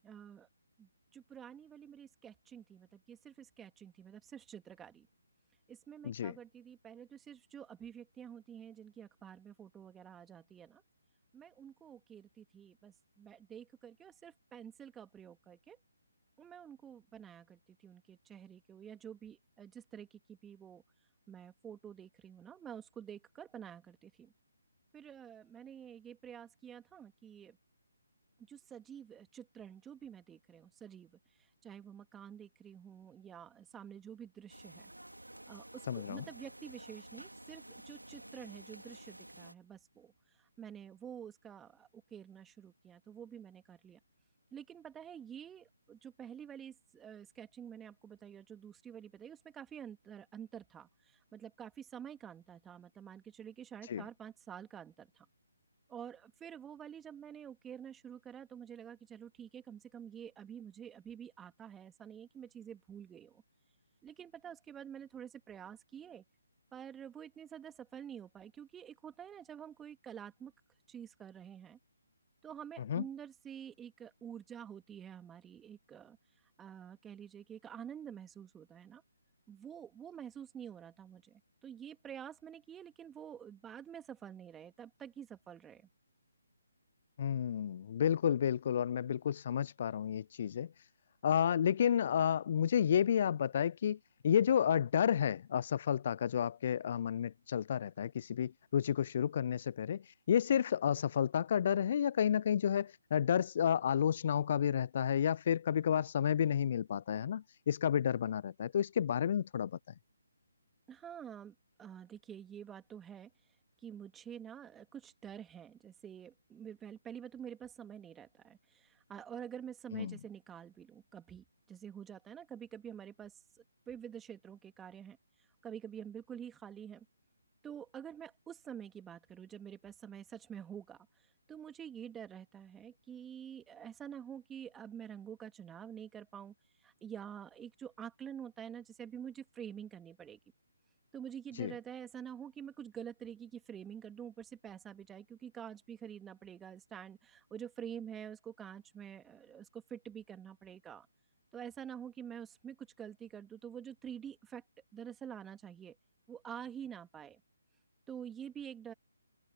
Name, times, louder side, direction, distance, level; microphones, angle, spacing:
voice 1, 0.0-0.5 0.8-5.1 5.7-10.8 11.3-15.8 16.4-20.8 21.3-24.3 24.9-27.6 28.5-34.9 35.5-44.0 44.5-55.3 55.9-63.4 64.0-66.2 66.7-70.5 70.9-71.8 72.4-76.2 76.6-79.0 79.5-85.9 110.9-113.3 113.8-127.1 127.6-136.5 136.8-140.4 141.1-151.1 151.5-154.6 154.9-155.9 156.3-157.4 158.1-158.9, right 8 dB, 10° right, 2.8 m, -48 dB
voice 2, 6.0-6.3 35.9-36.2 53.9-54.0 72.9-73.0 87.2-90.7 91.2-94.0 94.2-109.7 119.9-120.1 141.6-141.7, left 9 dB, 40° left, 0.3 m, -31 dB
sound 1, 34.5-39.5, right 1 dB, 90° right, 2.6 m, -52 dB
figure-of-eight pair, 145°, 0 cm